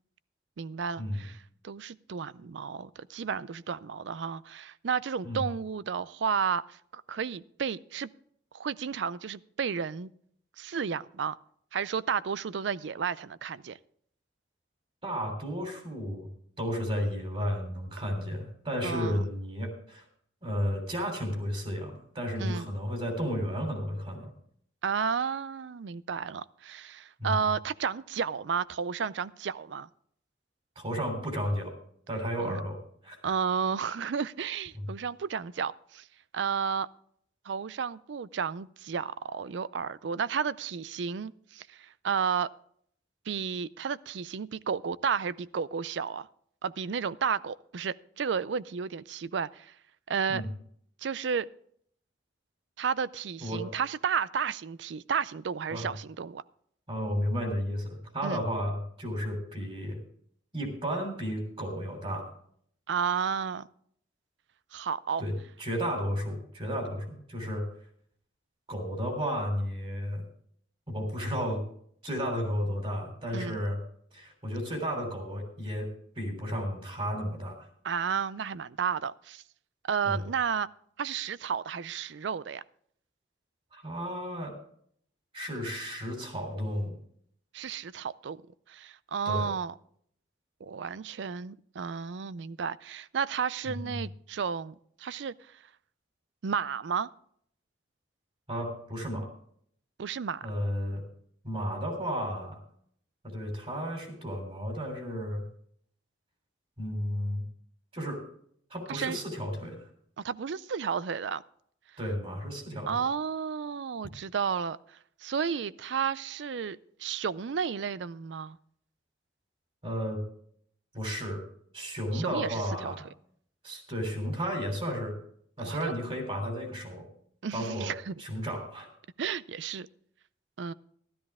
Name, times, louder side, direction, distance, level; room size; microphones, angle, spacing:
voice 1, 0.6-1.4 1.6-8.1 8.5-10.1 10.6-11.4 11.7-13.8 18.8-19.2 22.4-22.7 24.8-29.9 32.4-32.6 33.2-36.1 36.3-36.9 37.4-42.5 43.3-46.3 46.6-49.7 50.1-50.4 51.0-51.5 52.8-56.4 58.2-58.4 62.9-63.7 64.7-65.2 73.3-73.6 77.8-79.4 79.9-80.7 81.0-82.6 87.5-88.4 88.7-89.7 90.6-95.3 96.4-97.1 100.0-100.4 108.9-109.2 110.2-111.4 112.9-118.6 122.1-122.9 125.6-125.9 127.4-128.1 129.2-129.9 130.6-130.7, right 6 dB, 75° right, 0.4 m, -32 dB
voice 2, 15.0-16.3 16.6-20.0 20.4-24.3 27.2-27.4 30.7-31.7 32.1-33.3 34.7-34.9 50.3-50.5 53.4-53.7 55.7-55.9 56.9-60.0 60.5-62.3 65.2-67.7 68.7-70.3 70.9-71.6 72.0-73.8 74.1-75.9 76.2-77.7 80.0-80.2 83.7-84.6 85.3-87.0 89.2-89.5 93.7-94.1 98.5-99.3 100.4-101.0 101.4-102.6 103.2-105.4 106.8-107.4 107.9-108.2 108.7-109.9 112.0-113.0 119.8-120.2 120.9-121.4 121.7-123.0 123.6-125.2 125.6-127.1 127.5-127.9 128.2-128.9, equal, 30° right, 3.2 m, -33 dB
13.5 x 12.5 x 3.6 m
head